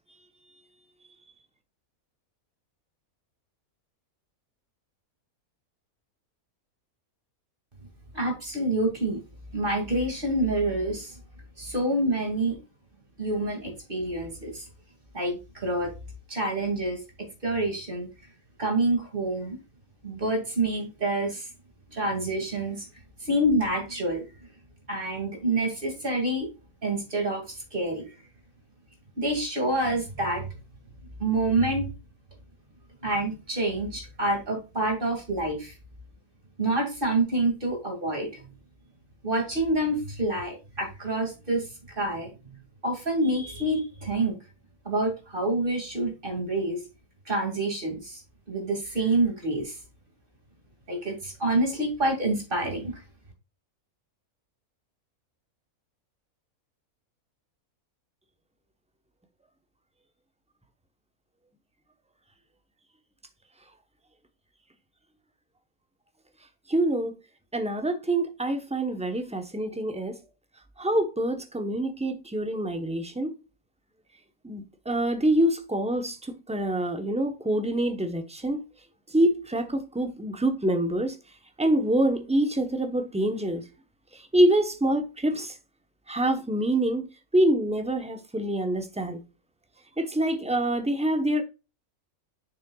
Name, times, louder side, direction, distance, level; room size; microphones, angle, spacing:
voice 1, 8.1-9.2 9.5-11.2 11.6-12.6 13.2-14.7 15.1-15.9 16.3-18.1 18.6-19.6 20.0-21.5 21.9-22.8 23.2-24.2 24.9-26.5 26.8-28.0 29.2-30.5 31.2-31.9 33.0-35.8 36.6-38.5 39.2-42.3 42.8-44.4 44.8-46.8 47.3-48.2 48.5-49.8 50.9-53.0, right 1 dB, 35° right, 2.5 m, -27 dB
voice 2, 66.7-67.2 67.5-70.2 70.8-73.3 74.4-78.6 79.1-81.1 81.6-83.6 84.1-85.6 86.1-87.1 87.3-89.2 90.0-91.4, right 1 dB, 5° right, 0.7 m, -26 dB
6.8 x 6.4 x 2.3 m
omnidirectional pair, 1.5 m